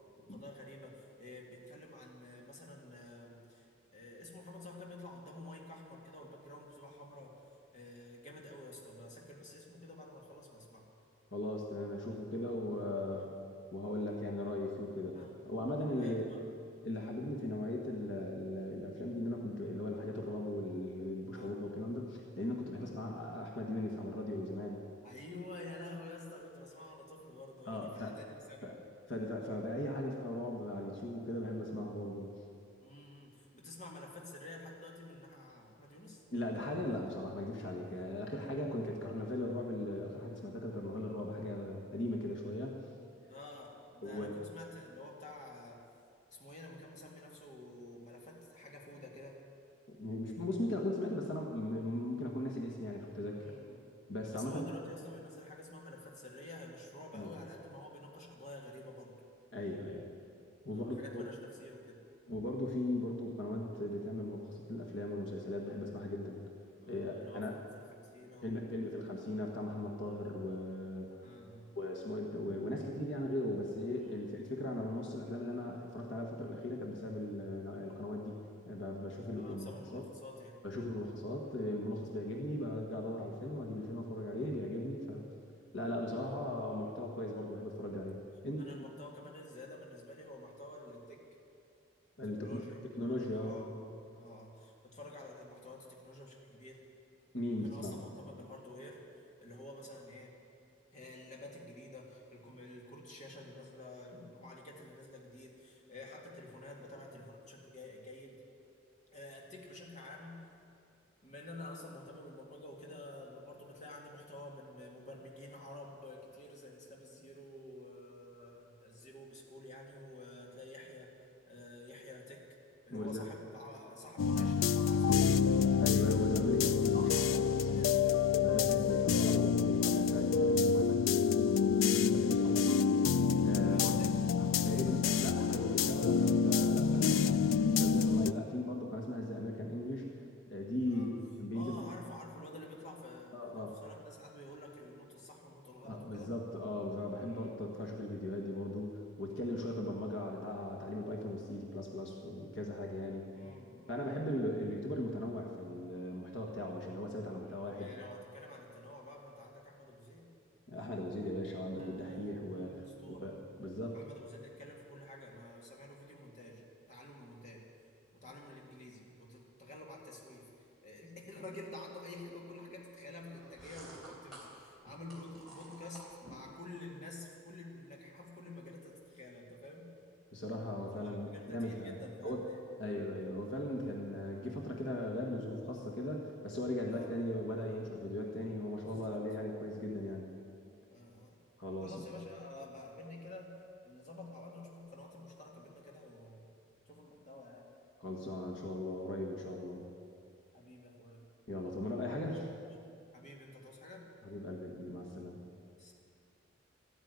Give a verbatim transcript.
قضايا غريبه. آه، بيتكلم عن آه، مثلا آه، آه، اسمه محمد صلاح، ده بيطلع قدامه مايك احمر كده والباك جراوند بصوره حمراء. آه، جامد قوي يا اسطى، بسجل بس اسمه كده بعد ما نخلص ونسمعه. خلاص تمام، اشوفه كده و... وهقول لك يعني رايي فيه وكده. هو عامه اللي حلو قوي. اللي حببني في نوعيه ال... ال... الافلام دي، ان انا كنت اللي هو الحاجات الرعب والمشوقه والكلام ده، لان انا كنت بحب اسمع احمد يونس على الراديو زمان. ايوه يا لهوي يا اسطى، كنت بسمعه وانا طفل برضه، وانا اه في ف اعدادي ف وثانوي. ف فبأي حاجه فيها رعب على اليوتيوب وكده بحب اسمعها برضه. امم بتسمع ملفات سريه لحد دلوقتي من احمد يونس؟ لا ده حاليا لا بصراحه، ما اكذبش عليك، يعني اخر حاجه كنت كانت كرنفال الرعب، اللي اخر حاجه سمعتها كانت كرنفال الرعب، حاجه قديمه كده شويه. اه، ده انا كنت سمعت اللي هو بتاع، اسمه ايه لما كان مسمي نفسه ملفات حاجه فوده كده. مش بص، ممكن اكون سمعت بس انا م- ممكن اكون ناسي الاسم يعني، مش متذكر. امم بس بس هو عامة. دلوقتي اصلا بينزل حاجه اسمها ملفات سريه، مش رعب قوي على قد اه ما هو بيناقش قضايا غريبه برضه. ايوه ايوه. امم حاجات مالهاش وبرضه تفسير وكده. وبرضه في برضه قنوات بتعمل ملخصات للافلام والمسلسلات بحب اسمعها جدا. إيه، امم اللي هو فيلم انا في الخمسين فيلم و... فيلم في الخمسينة بتاع محمد طاهر و... اه. واسمه إيه ده؟ و... وناس كتير يعني غيره، بس ايه الف- الفكره على نص الافلام اللي انا اتفرجت عليها الفتره الاخيره كانت بسبب ال- القنوات دي. ب- بشوف اه بسبب الملخصات الملخصات يعني. بشوف الملخصات الملخص بيعجبني، برجع ادور على الفيلم واجيب الفيلم اتفرج عليه بيعجبني. ف لا لا بصراحه محتوى كويس برضه بحب اتفرج عليه. انت انا المحتوى كمان الزياده بالنسبه لي هو محتوى التك، التكنو- التكنولوجيا. التكنولوجيا اه. اه اه، بتفرج على محتويات التكنولوجيا بشكل كبير، مين لانه اصلا بتسمع؟ مهتم بالهاردوير، اللي هو مثلا ايه، اللابات الجديده، الكم- الكروت الشاشه اللي نازله، المعالجات اللي نازله جديد. آه، حتى التليفونات، بتابع التليفونات بشكل جي- جيد. آه، التك بشكل عام، بما ان انا اصلا مهتم بالبرمجه وكده، برضه بتلاقي عندي محتوى من مبرمجين عرب كتير زي اسلام الزيرو، آه، الزيرو بسكول يعني، وتلاقي يحيى، آه، يحيى تك، اللي هو وزر. صاحب ع- صاحب معاش اللي هو عبد السلام. ايوه ايوه وزر. بحب بصراحه بتفرج عليه وبحب بحب اسمع برضه. آه، برضه تقريبا لا احمد السقا لا ده بيطلع عليه. لا في برضه قناه اسمها ذا امريكان انجلش، دي اه اه، بينزل. عارف عارف الواد اللي بيطلع في اه اه القنوات ده، ساعات بيقول لك النطق الصح والنطق الغلط اه وكده. بالظبط. اه بصراحه بحب برضه اتفرج اشوف الفيديوهات دي برضه، واتكلم شويه في البرمجه على تع- تعليم البايثون والسي بلس بلس وكذا حاجه يعني. مم. فانا بحب ال- اليوتيوبر المتنوع في المحتوى بتاعه، مش اللي هو ثابت على محتوى واحد. يعني لو هتتكلم عن التنوع بقى، فانت عندك احمد ابو زيد. احمد ابو زيد يا باشا، وعندك والدحيح و... الاسطوره. وبالظبط. احمد ابو زيد بيتكلم في كل حاجه، انا سامع له فيديو مونتاج، وتعلم المونتاج، وتعلم الانجليزي، والتغلب على التسويف. الراجل ده عنده اي حاجه وكل حاجه تتخيلها في الانتاجيه والبرودكتيفيتي. عامل برود- بودكاست مع كل الناس في كل الناجحين في كل المجالات اللي تتخيلها، انت فاهم. بصراحه هو هو فعلا الراجل ده جامد تقيل جدا فعلا هو. لوحده يعني. ايوه ايوه هو فعلا كان جه فتره كده غاب لظروف خاصه كده، بس هو رجع دلوقتي اه تاني وبدا ينشر فيديوهات تاني، هو ما شاء الله عليه بالظبط. يعني كويس جدا يعني. اه اه، خلاص. خلاص يا باشا، بقى مني كده نظبط مع بعض ونشوف القنوات المشتركه بيننا كده، ونشوف المحتوى يعني. خلصان ان شاء الله قريب ان شاء الله. حبيبي يا اخويا. يلا طمنا بأي حاجة. ماشي. حبيبي، انت تعوز حاجه؟ حبيب قلبي يا كبير، مع السلامة. سلام.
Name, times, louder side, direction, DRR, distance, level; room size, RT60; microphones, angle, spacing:
voice 1, 0.2-3.7 3.9-7.4 7.7-10.9 13.1-13.3 15.1-15.3 15.9-16.4 21.3-21.5 22.8-22.9 25.0-28.8 32.8-36.2 43.3-45.8 46.3-49.4 53.4-53.9 54.3-59.2 60.7-62.0 66.8-68.6 71.2-71.7 74.0-74.3 79.4-80.6 86.1-86.4 88.6-91.2 92.2-92.8 93.2-93.8 94.2-96.8 97.6-99.0 99.4-100.4 100.9-108.4 109.1-110.4 111.2-121.1 121.5-122.4 122.9-125.8 126.9-128.2 132.0-132.3 133.7-134.2 136.8-137.5 140.9-141.1 141.5-146.3 147.3-147.7 149.5-149.9 153.3-154.2 157.4-160.3 163.0-163.3 163.9-166.6 166.9-167.7 168.1-170.5 170.8-179.9 180.9-182.6 186.9-187.2 188.8-189.2 190.9-191.4 191.7-193.6 193.8-196.5 196.9-197.6 200.5-201.2 202.2-202.6 203.1-204.1 205.8-205.9, left 2 dB, 40° left, -1 dB, 2.2 m, -50 dB
voice 2, 11.3-13.2 13.7-16.3 16.8-24.8 27.7-28.1 28.6-28.7 29.1-32.3 36.3-42.8 44.0-44.3 49.9-53.4 54.1-54.7 57.1-57.3 59.5-60.0 60.6-61.3 62.3-66.4 66.9-67.6 68.4-71.2 71.7-78.4 78.7-80.0 80.6-85.2 85.7-88.2 88.4-88.8 92.2-92.6 93.0-93.6 97.3-98.0 122.9-123.3 125.8-131.3 131.9-132.8 133.4-134.0 134.4-137.5 137.8-140.1 140.5-141.9 143.3-143.7 145.8-148.9 149.2-153.3 153.9-157.9 160.7-163.3 163.6-164.0 180.3-181.9 182.2-182.4 182.8-190.3 191.6-191.9 198.0-199.8 201.5-202.5 204.2-205.4, left 1 dB, 70° left, 0 dB, 1.6 m, -38 dB
sound 1, 124.2-138.3, left 6 dB, 85° left, 0.4 m, -28 dB
sound 2, 161.8-165.0, right 5 dB, 30° right, 0.7 m, -53 dB
sound 3, 173.3-176.6, right 1 dB, ahead, 3.5 m, -53 dB
13.5 x 9.2 x 9.6 m, 2.5 s
head